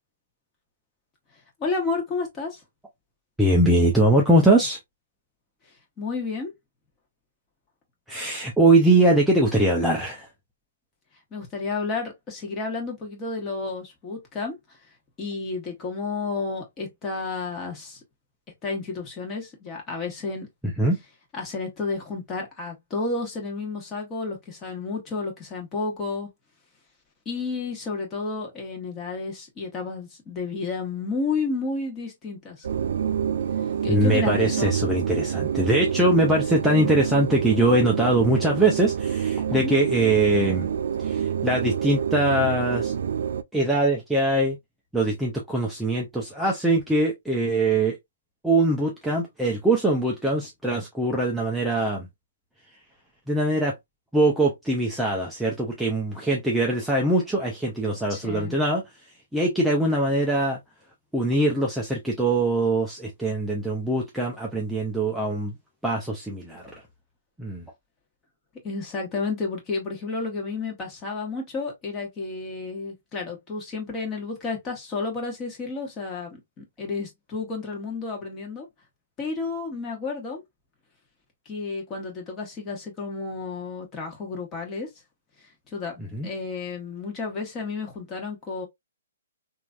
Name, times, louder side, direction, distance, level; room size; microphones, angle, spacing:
voice 1, 1.6-2.6 6.0-6.5 11.3-14.8 15.2-18.0 18.6-20.5 21.3-26.3 27.2-32.7 33.8-34.7 39.5-39.7 58.1-58.6 68.6-78.7 79.2-80.4 81.4-84.9 85.4-88.7, left 4 dB, 20° left, 1.2 m, -31 dB
voice 2, 3.4-4.8 8.1-10.3 20.6-21.0 33.9-40.7 41.0-42.9 43.5-44.6 44.9-48.0 48.4-52.1 53.3-53.7 54.1-58.8 59.3-60.6 61.1-65.5 65.8-66.8 67.4-67.6 86.1-86.3, right 1 dB, ahead, 0.6 m, -22 dB
sound 1, 32.6-43.4, right 8 dB, 65° right, 0.3 m, -27 dB
3.0 x 2.6 x 2.2 m
hypercardioid pair, 150°, 0 cm